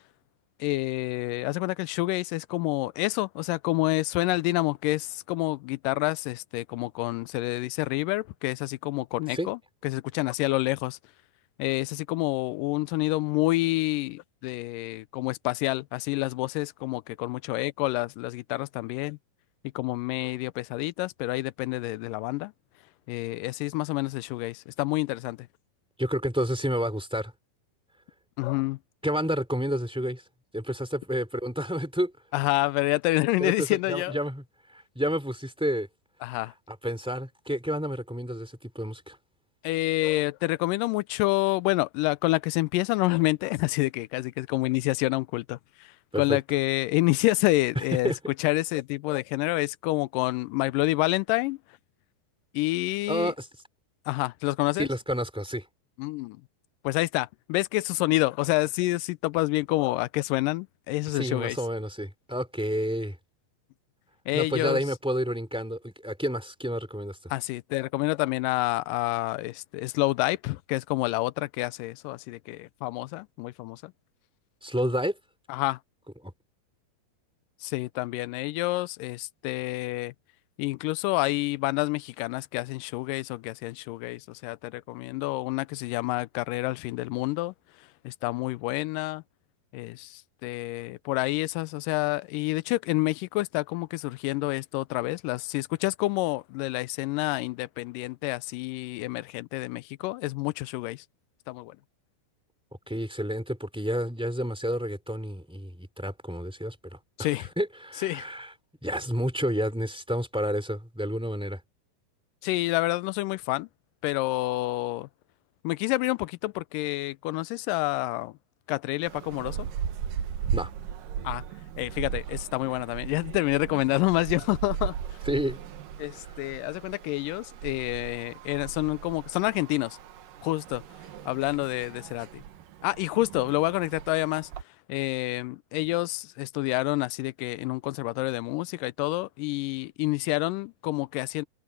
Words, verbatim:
Eh, hace cuenta que el shoegaze es como eso, o sea, como es, suena el dínamo, que es como guitarras, este, como con, se le dice reverb, que es así como con Sí, eco, que se escuchan así a lo lejos. Eh, es así como un sonido muy de, como espacial, así las voces como que con mucho eco, las, las guitarras también, y como medio pesaditas, pero ahí depende de, de la banda. Eh, así es más o menos el shoegaze. Está muy interesante. yo creo que entonces sí me va a gustar. Ujú. ¿Qué banda recomiendas de shoegaze? Empezaste eh, preguntándome tú. Ajá, pero ya terminé Ya, te- diciendo ya, yo. ya me, ya me pusiste Ajá. a pensar. ¿Qué, qué banda me recomiendas de ese tipo de música? Eh, te recomiendo mucho, bueno, la con la que se empieza normalmente, así de que casi que es como iniciación a un culto. Con la Perfecto. que inicias a, eh, escuchar ese tipo de género es como con My Bloody Valentine Ah, y... s- Ajá, ¿los sí, conoces? los conozco, sí. Mm, Pues ahí está. ¿Ves que es su sonido? O sea, sí, sí topas bien como a qué suenan. Eso es el Sí, más o shoegaze. menos, sí. Ok. No, pues ya de ahí me Ellos... puedo ir brincando. ¿A quién más? ¿Quién más recomiendas tú? Ah, sí, te recomiendo también a, a, este, Slow Dive, que es como la otra que hace eso, así de que famosa, muy famosa. ¿Slow Dive? Ajá. O- Sí, también ellos, este, incluso hay bandas mexicanas que hacen shoegaze o que hacían shoegaze, o sea, te recomiendo una que se llama Carrera al fin del mundo, está muy buena, este, por ahí esas, o sea, y de hecho en México está como que surgiendo esto otra vez, las, si escuchas como de la escena independiente así emergente de México, es mucho shoegaze, está muy bueno. Ok, excelente, porque ya, ya es demasiado reggaetón y, y- y trap, como decías, pero Sí, sí. ya es mucho, ya necesitamos parar eso de alguna manera. Sí, la verdad no soy muy fan, pero me quise abrir un poquito porque ¿conoces a Catriel y a Paco Moroso? No, Ah, eh, fíjate, esa está muy buena también. Ya te terminé recomendando más yo. sí, Este, haz de cuenta que ellos eh, eran- son como, son argentinos, justo, hablando de, de Cerati. Ah, y justo, lo voy a conectar todavía más. Eh, ellos estudiaron así de que en un conservatorio de música y todo, y iniciaron como que haciendo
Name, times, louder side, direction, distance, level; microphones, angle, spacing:
voice 1, 0.6-11.0 11.6-19.2 19.8-22.5 23.1-25.5 28.4-28.8 32.3-34.2 36.2-36.5 39.6-48.1 48.4-51.6 52.5-53.3 54.1-54.9 56.0-56.4 56.8-61.6 64.3-64.8 67.3-73.9 75.5-75.8 77.6-80.1 80.6-89.2 89.7-101.1 101.5-101.8 107.2-107.5 108.0-108.3 112.4-113.7 114.0-115.1 115.6-118.4 118.7-119.7 121.2-121.4 121.8-125.2 126.0-130.0 130.4-130.8 131.3-132.4 132.8-134.5 134.9-141.4, left 20 dB, 80° left, 2.1 m, -28 dB
voice 2, 26.0-27.3 29.0-30.2 30.5-32.1 33.4-34.4 34.7-35.9 36.7-39.2 46.1-46.4 48.0-48.2 53.1-53.5 54.8-55.6 61.1-63.2 64.3-67.2 74.6-75.2 76.2-76.3 102.9-107.0 107.6-108.5 108.8-111.6 120.5-120.7 125.2-125.6 126.1-126.5, equal, ahead, 2.8 m, -30 dB
Uni Folie Elevator, 119.1-134.6, right 8 dB, 70° right, 3.0 m, -37 dB
omnidirectional pair, 4.2 m